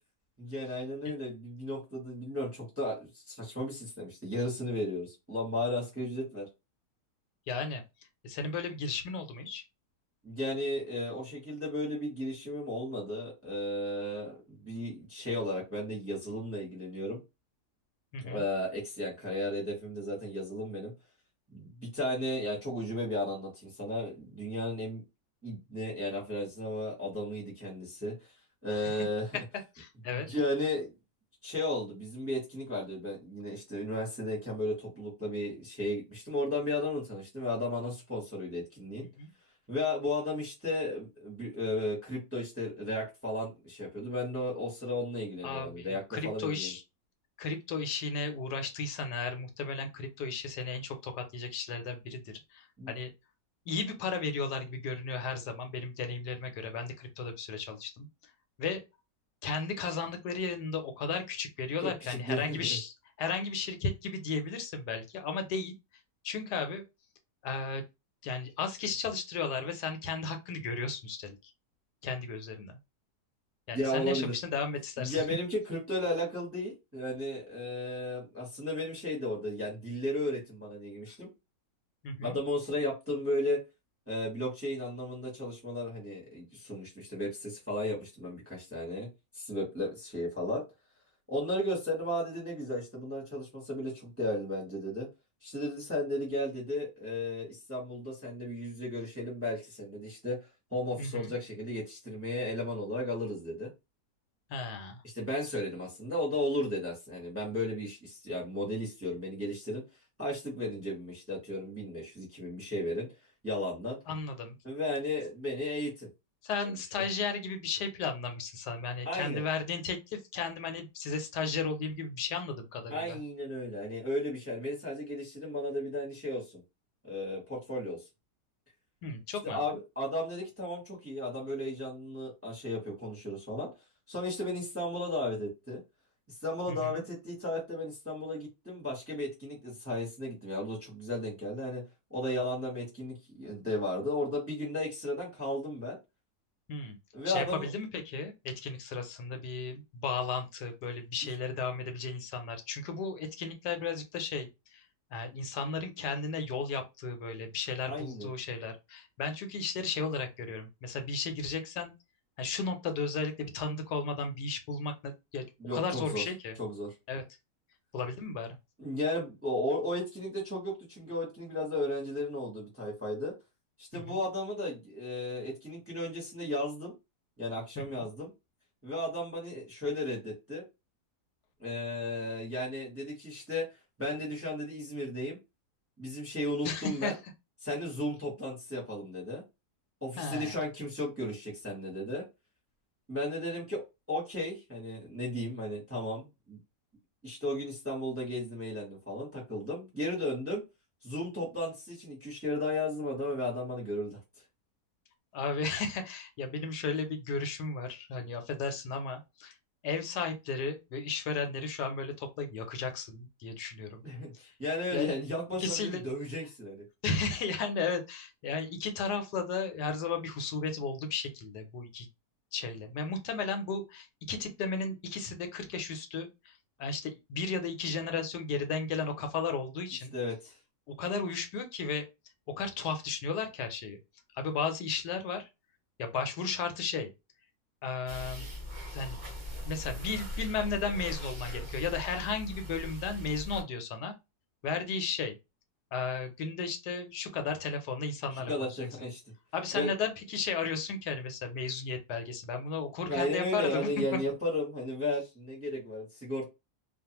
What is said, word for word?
Yani aynen öyle. Bir, bir noktada bilmiyorum, çok da saçma bir sistem işte. Yarısını veriyoruz. Ulan bari asgari ücret ver. Yani e, senin böyle bir girişimin oldu mu hiç? Yani e, o şekilde böyle bir girişimim olmadı. E, bir şey olarak ben de yazılımla ilgileniyorum. Hı E, hı. eksi yani kariyer hedefim de zaten yazılım benim. Bir tane, yani çok ucube bir an anlatayım sana. Dünyanın en ibne, yani affedersin ama, adamıydı kendisi. E, Evet. yani şey oldu, bizim bir etkinlik vardı. Ben yine işte üniversitedeyken böyle toplulukla bir şeye gitmiştim. Oradan bir adamla tanıştım ve adam ana sponsoruydu Hı etkinliğin. hı. Ve bu adam işte bir- e, kripto, işte React falan şey yapıyordu. Ben de o, o sıra onunla ilgileniyordum. Abi React'le falan kripto ilgileniyorum. iş kripto işine uğraştıysan eğer muhtemelen kripto işi seni en çok tokatlayacak işlerden biridir. Hani iyi bir para veriyorlar gibi görünüyor her zaman benim deneyimlerime göre. Ben de kriptoda bir süre çalıştım. Ve kendi kazandıkları yerinde o kadar küçük veriyorlar Çok ki hani küçük herhangi bir değil. ş- herhangi bir şirket gibi diyebilirsin belki ama değil. Çünkü abi e, yani az kişi çalıştırıyorlar ve sen kendi hakkını görüyorsun üstelik. Kendi gözlerinden. Yani Ya sen ne olabilir. yaşamıştın devam et Ya istersen. benimki kripto ile alakalı değil. Yani e, aslında benim şey de orada, yani dilleri öğretin bana diye girmiştim. Hı hı. Adam o sıra yaptığım böyle e, blockchain anlamında çalışmalar hani sunmuştum. İşte web sitesi falan yapmıştım ben, birkaç tane. Web şeyi falan. Onları gösterdim. Aa dedi, ne güzel, işte bunların çalışması bile çok değerli bence dedi. İşte dedi, sen dedi gel dedi, e, İstanbul'da seninle bir yüz yüze görüşelim, belki sen dedi işte home Hı office hı. olacak şekilde yetiştirmeye eleman olarak alırız dedi. Ha. İşte ben söyledim aslında, o da olur dedi aslında. Yani ben böyle bir iş istiyorum, yani model istiyorum, beni geliştirin. Harçlık verin cebime, işte atıyorum bin beş yüz iki bin bir şey verin yalandan. Anladım. Ve hani beni eğitin Sen sonuçta. stajyer gibi bir şey planlamışsın sanırım. Yani kendi Aynen. verdiğin teklif kendim hani size stajyer olayım gibi bir şey anladığım kadarıyla. Aynen öyle. Hani öyle bir şey. Yani beni sadece geliştirin, bana da bir de hani şey olsun. E, portfolyo olsun. Hı, çok İşte makul. abi, adam dedi ki tamam, çok iyi. Adam böyle heyecanlı şey yapıyor, konuşuyoruz falan. Sonra işte beni İstanbul'a davet etti. Hı İstanbul'a hı. davet ettiği tarihte ben İstanbul'a gittim. Başka bir etkinlik de sayesinde gittim. Yani bu da çok güzel denk geldi. Hani o da yalandan bir etkinlik de vardı. Orada bir günde ekstradan kaldım ben. Hı. Ve Şey adam yapabildin mi peki etkinlik sırasında bir bağlantı böyle bir şeylere devam edebileceğin insanlar? Çünkü bu etkinlikler birazcık da şey e, insanların kendine yol yaptığı böyle bir şeyler bulduğu aynı. şeyler. Ben çünkü işleri şey olarak görüyorum. Mesela bir işe gireceksen yani şu noktada özellikle bir tanıdık olmadan bir iş bulmak ne- ya, o Yok, kadar çok zor bir şey zor. ki. Çok zor. Evet. Bulabildin mi bari? Yani o, o etkinlikte çok yoktu, çünkü o etkinlik biraz da öğrencilerin olduğu bir tayfaydı. Hı İşte hı. bu adamı da e, etkinlik günü öncesinde yazdım. Yani Hı akşam hı. yazdım. Ve adam beni şöyle reddetti. E, yani dedi ki işte, ben dedi şu an dedi İzmir'deyim. Bizim şeyi unuttum ben. Seninle Zoom toplantısı yapalım dedi. Ofiste de şu Ha. an kimse yok görüşecek seninle dedi. Ben de dedim ki okey, hani ne diyeyim, hani tamam. İşte o gün İstanbul'da gezdim, eğlendim falan, takıldım. Geri döndüm. Zoom toplantısı için iki üç kere daha yazdım adama ve adam bana görüldü attı. Abi ya benim şöyle bir görüşüm var. Hani affedersin ama ev sahipleri ve işverenleri şu an böyle toplayıp yakacaksın diye düşünüyorum. Yani öyle, Yani yani yakmasan bile ikisiyle bir döveceksin hani. yani evet yani iki tarafla da her zaman bir husumeti oldu bir şekilde bu iki şeyle. Ve muhtemelen bu iki tiplemenin ikisi de kırk yaş üstü yani işte bir ya da iki jenerasyon geriden gelen o kafalar olduğu için İşte evet. o kadar uyuşmuyor ki ve o kadar tuhaf düşünüyorlar ki her şeyi. Abi bazı işler var ya başvuru şartı şey eee, yani mesela bil, bilmem neden mezun olman gerekiyor ya da herhangi bir bölümden mezun ol diyor sana. Verdiği iş şey eee, günde işte şu kadar telefonla Şu insanlarla kadar tek konuşacaksın. işte. Abi sen Evet. neden peki şey arıyorsun ki hani mesela mezuniyet belgesi? Ben bunu okurken de Aynen öyle, yapardım. hani yani yaparım, hani ver, ne gerek var, sigorta.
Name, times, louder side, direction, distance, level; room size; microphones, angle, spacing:
voice 1, 0.4-3.0 3.3-6.5 10.2-17.2 18.2-20.9 21.5-25.0 25.4-28.1 28.6-29.4 30.3-30.9 31.4-39.1 39.7-46.7 52.8-53.0 61.8-62.8 73.7-74.3 75.0-81.3 82.2-83.6 84.1-89.1 89.3-90.6 91.3-95.1 95.4-100.4 100.7-103.7 105.0-109.8 110.2-113.1 113.4-114.0 114.6-116.1 116.6-116.7 119.0-119.4 122.9-126.6 127.0-128.0 129.4-133.7 134.1-135.8 136.4-141.8 142.1-146.0 147.1-147.7 157.9-158.3 165.6-166.2 166.6-166.9 168.8-173.3 173.8-176.9 177.4-178.3 178.8-180.6 181.6-183.7 184.0-185.4 186.0-187.2 187.6-189.4 190.0-192.2 193.1-193.8 194.1-196.6 197.2-200.6 201.0-204.2 214.0-214.3 214.6-216.8 230.1-230.5 248.3-249.2 249.7-249.9 253.0-256.5, left 1 dB, 10° right, 0.8 m, -34 dB
voice 2, 7.5-7.8 8.2-9.6 18.1-18.4 28.7-28.8 29.8-30.3 39.2-39.3 45.4-46.8 47.4-52.2 52.5-53.1 53.7-58.1 58.6-58.8 59.4-65.7 66.2-66.8 67.4-67.8 68.2-71.4 72.0-72.7 73.7-75.2 81.1-81.2 82.0-82.4 101.0-101.2 104.5-105.0 114.1-114.5 116.4-123.2 129.0-129.8 136.7-136.9 146.7-147.0 147.3-154.5 154.7-154.8 155.1-161.9 162.4-165.4 165.7-166.5 167.1-167.2 167.9-168.5 173.9-174.2 177.8-178.1 186.6-187.1 190.2-190.6 205.3-209.5 209.8-214.0 214.9-215.2 215.6-216.0 217.0-222.1 222.5-226.3 226.8-230.1 231.0-232.0 232.6-234.0 234.4-235.4 236.0-237.1 237.8-238.5 238.9-239.2 239.7-244.1 244.6-245.3 245.9-248.5 249.5-253.9, left 5 dB, 85° left, 1.2 m, -34 dB
sound 1, 238.1-243.6, left 1 dB, 55° right, 0.5 m, -40 dB
2.4 x 2.4 x 2.8 m
omnidirectional pair, 1.7 m